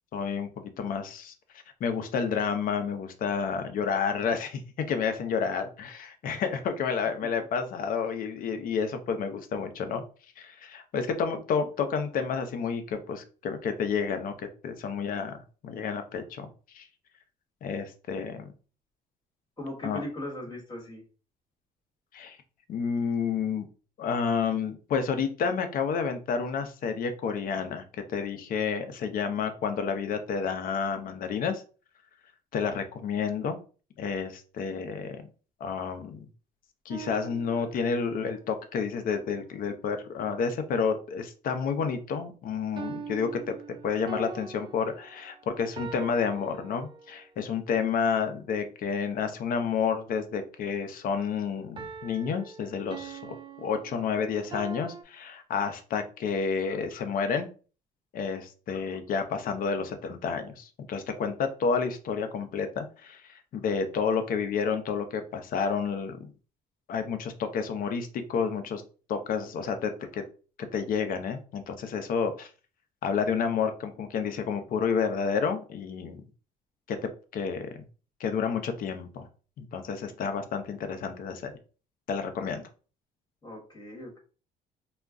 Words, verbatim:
Soy un poquito más, me gusta el drama, me gusta llorar, así, que me hacen llorar, porque me la, me la he pasado y, y- y eso pues me gusta mucho, ¿no? Es que tomo- to- tocan temas así muy que pues que, que te llegan, ¿no? Que te, son muy a, me llegan a pecho. Este, ¿Cómo qué ah, películas has visto así? mm, am, pues ahorita me acabo de aventar una serie coreana que te dije, se llama Cuando la vida te da mandarinas. Te la recomiendo. Este, am, quizás no tiene el, el toque que dices de- del del poder ah, de ese, pero está muy bonito. Mm, yo digo que te, te puede llamar la atención por, porque es un tema de amor, ¿no? Es un tema de que nace un amor desde que son niños, desde los ocho nueve diez años, hasta que se mueren este, ya pasando de los setenta años. Entonces te cuenta toda la historia completa de todo lo que vivieron, todo lo que pasaron. Hay muchos toques humorísticos, muchos toques, o sea, te- te- que, que te llegan, ¿eh? Entonces eso habla de un amor, como, como quien dice, como puro y verdadero y que, te, que, que dura mucho tiempo. Entonces está bastante interesante esa serie. Te la recomiendo. Ok, ok.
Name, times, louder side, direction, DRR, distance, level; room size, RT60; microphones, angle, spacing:
voice 1, 0.1-1.3 1.8-10.0 10.4-16.5 16.7-16.8 17.6-18.5 19.8-20.0 22.1-22.4 22.7-23.7 24.0-31.6 32.5-33.6 34.0-35.2 35.6-36.2 36.9-43.6 43.8-53.2 53.6-57.5 58.1-66.3 66.9-68.8 69.1-70.2 70.7-72.5 73.0-76.2 76.9-77.7 78.2-79.3 79.6-81.5 82.1-82.6, left 6 dB, 55° left, 8 dB, 0.6 m, -30 dB
voice 2, 19.6-21.0 83.4-84.2, left 1 dB, 25° left, 0 dB, 1.3 m, -38 dB
sound 1, 36.9-38.3 42.8-47.3 51.8-55.0, right 5 dB, 30° right, 0.4 m, -43 dB
2.3 x 2.2 x 3.6 m, 0.37 s
cardioid pair, 110°, 17 cm